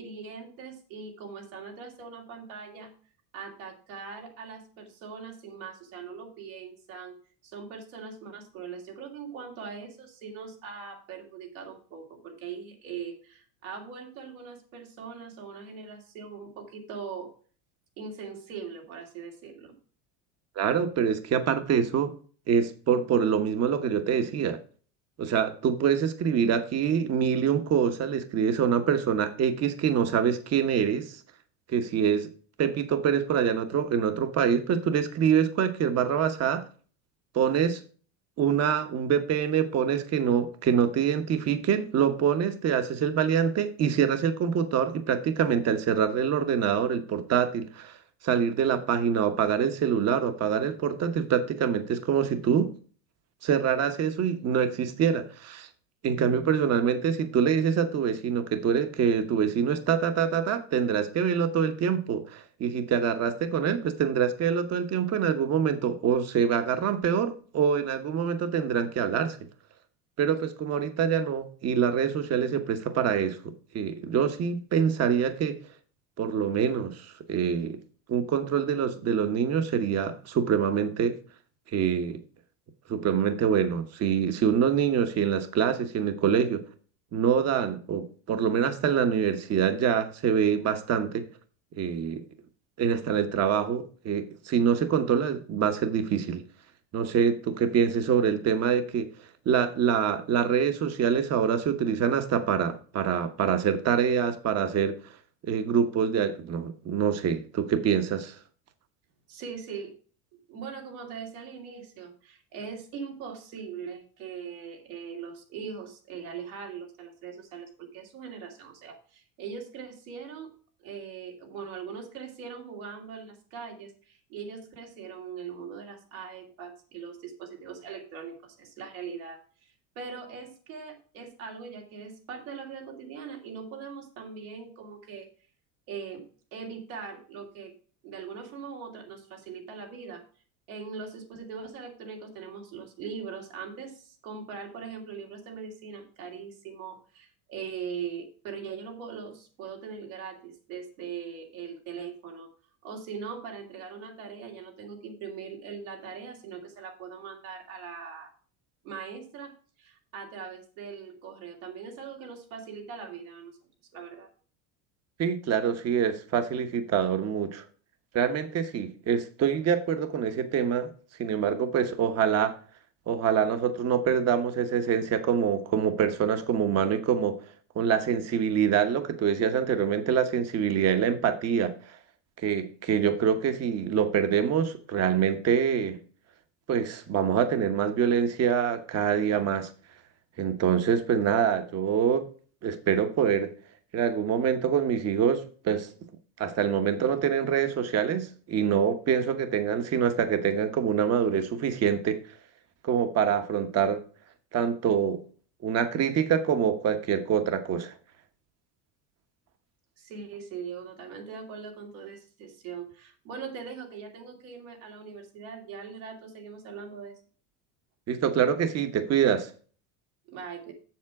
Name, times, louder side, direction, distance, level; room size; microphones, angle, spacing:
voice 1, 0.0-2.9 3.3-7.2 7.4-17.3 18.0-19.7 109.3-109.9 110.5-120.5 120.8-135.3 135.9-136.2 136.5-137.7 138.0-140.2 140.7-152.5 152.8-158.3 158.8-159.5 159.8-163.5 163.9-164.3 210.0-217.1 220.3-220.7, right 6 dB, 80° right, 2.6 m, -41 dB
voice 2, 20.6-22.1 22.5-24.6 25.2-31.2 31.7-32.3 32.6-36.7 37.3-37.8 38.4-47.9 48.2-52.7 53.4-55.7 56.0-69.4 70.2-73.4 73.7-75.6 76.2-77.8 78.1-81.2 81.7-82.2 82.9-86.6 87.1-91.3 91.8-92.2 92.8-96.4 96.9-99.1 99.5-105.0 105.4-108.4 165.2-167.6 168.1-170.9 171.2-172.5 173.1-177.4 177.7-181.7 182.4-186.0 186.7-189.7 190.4-192.3 192.6-193.5 193.9-195.9 196.4-202.2 202.8-204.0 204.5-205.2 205.6-207.9 218.1-219.5, right 8 dB, 40° right, 1.1 m, -25 dB
7.3 x 7.0 x 4.8 m
supercardioid pair, 110°, 41 cm